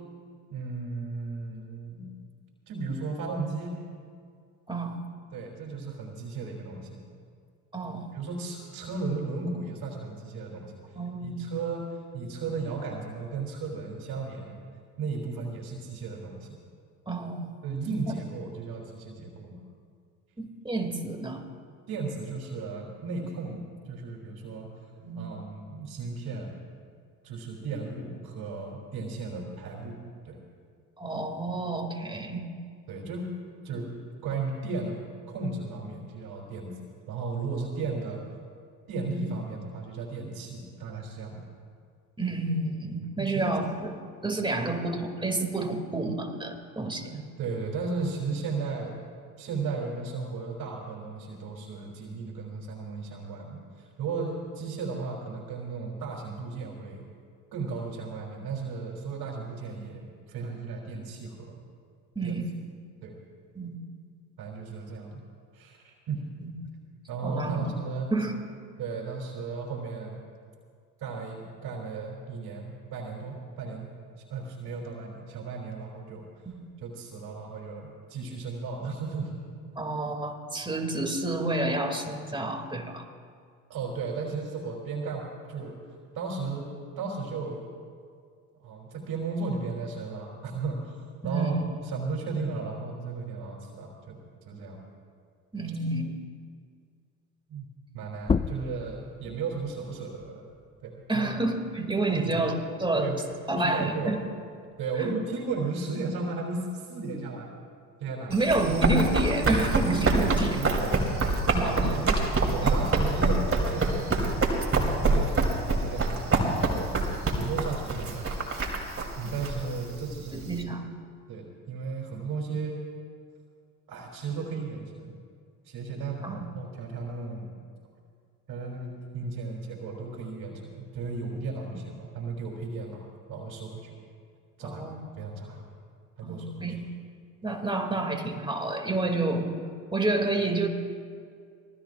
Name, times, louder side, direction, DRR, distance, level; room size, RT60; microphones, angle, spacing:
voice 1, 0.5-2.1 2.7-3.8 5.3-7.0 8.1-10.8 11.2-14.6 15.0-16.6 17.6-19.6 21.9-24.7 25.1-26.6 27.2-30.0 30.2-30.4 32.9-33.3 33.6-33.9 34.2-36.8 37.1-38.2 38.9-41.5 43.0-43.6 44.5-44.6 47.0-49.0 49.4-57.0 57.5-61.6 62.2-62.3 63.0-63.2 64.4-65.2 65.5-66.3 67.1-68.1 68.8-70.2 71.0-73.9 74.3-76.2 76.8-79.4 83.7-85.8 86.1-87.7 88.6-91.0 91.2-94.2 94.4-94.8 97.5-97.7 97.9-100.5 100.8-101.3 102.1-102.5 102.9-103.2 103.5-104.2 104.8-107.5 108.0-108.3 108.6-108.7 110.4-110.9 111.5-114.0 114.4-114.6 115.0-116.9 117.3-118.3 119.2-120.7 121.3-122.9 123.9-125.2 125.6-127.5 128.5-134.0 134.6-134.8 135.2-135.6 136.2-136.9, right 4 dB, 50° right, -2 dB, 3.3 m, -35 dB
voice 2, 7.7-8.1 11.0-11.5 17.1-17.5 18.1-18.2 20.4-21.4 25.0-25.3 31.0-32.5 42.2-43.7 44.2-47.2 62.2-62.5 63.5-63.7 66.4-66.5 67.2-67.8 68.1-68.4 79.8-83.1 91.2-91.6 95.5-96.2 101.1-103.1 103.5-104.2 105.0-105.1 108.3-110.6 111.5-112.1 112.6-112.7 119.2-119.3 120.3-120.8 126.2-126.5 134.6-134.9 136.2-136.8 137.4-139.5 139.9-140.7, right 2 dB, 10° right, 3 dB, 2.7 m, -29 dB
sound 1, 98.2-103.4 103.8-105.6, left 5 dB, 15° left, 0.4 m, -35 dB
Run, 108.3-120.6, right 3 dB, 30° right, 3.4 m, -26 dB
26.0 x 19.5 x 2.6 m, 2.1 s
hypercardioid pair, 65°, 44 cm